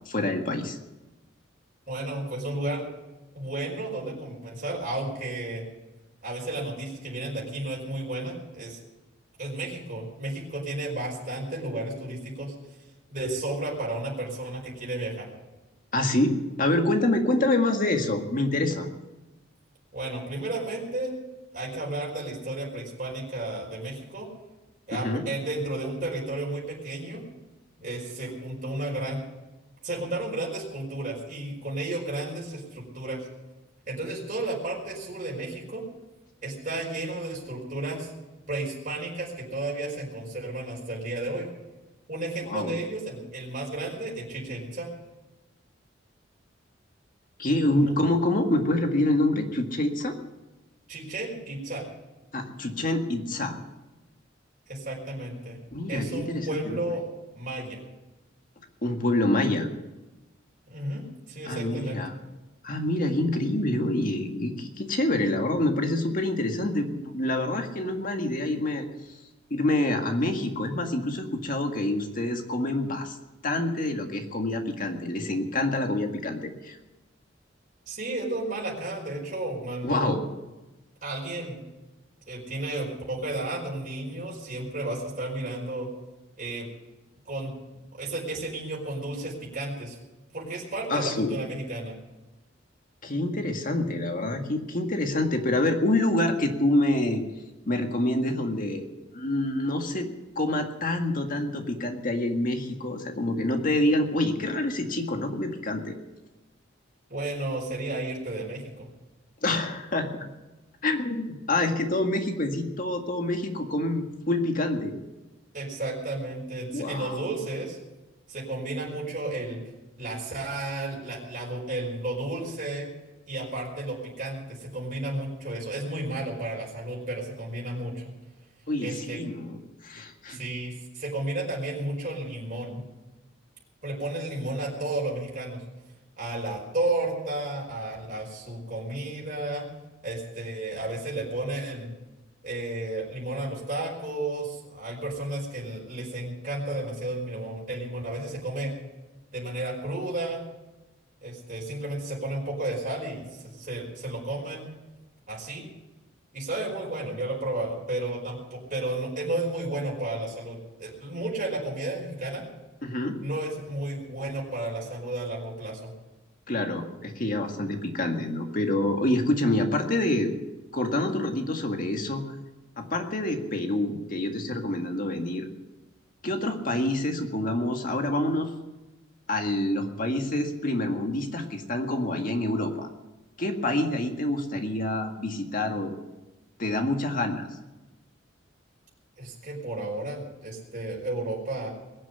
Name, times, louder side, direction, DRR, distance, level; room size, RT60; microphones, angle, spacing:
voice 1, 0.1-0.8 15.9-18.9 24.9-25.3 42.4-42.8 47.4-50.2 52.3-53.6 55.7-56.8 58.8-59.7 61.5-62.1 62.6-68.9 69.5-73.2 73.4-76.8 79.8-80.2 90.9-91.4 93.0-97.2 97.7-98.9 99.1-100.1 100.4-106.0 109.4-110.2 110.8-115.0 116.7-117.2 128.7-129.6 129.8-130.4 162.8-163.2 166.5-170.3 170.7-172.2 172.8-175.5 176.2-178.5 179.3-182.9 183.4-185.9 186.6-187.5, left 1 dB, 45° left, 4 dB, 1.9 m, -27 dB
voice 2, 1.9-2.8 3.3-5.6 6.2-8.8 9.4-12.5 13.1-15.3 19.9-21.1 21.5-24.3 24.9-27.2 27.8-29.2 29.8-33.3 33.9-35.8 36.4-38.1 38.5-41.5 42.1-44.9 47.7-47.9 50.9-51.8 54.7-55.6 55.9-57.0 57.3-57.8 60.7-62.0 77.9-80.2 81.0-81.6 82.3-85.9 86.4-86.7 87.3-87.5 87.9-90.0 90.3-92.0 107.1-108.9 115.5-117.8 118.3-119.6 120.0-122.9 123.3-128.1 128.8-129.2 130.3-132.8 133.8-135.6 136.2-139.6 140.0-141.9 142.4-148.7 149.3-150.5 151.2-154.6 155.3-155.7 156.3-162.5 163.2-165.9 189.2-191.7, right 2 dB, 45° right, -4 dB, 5.0 m, -32 dB
21.5 x 7.8 x 8.4 m, 1.0 s
head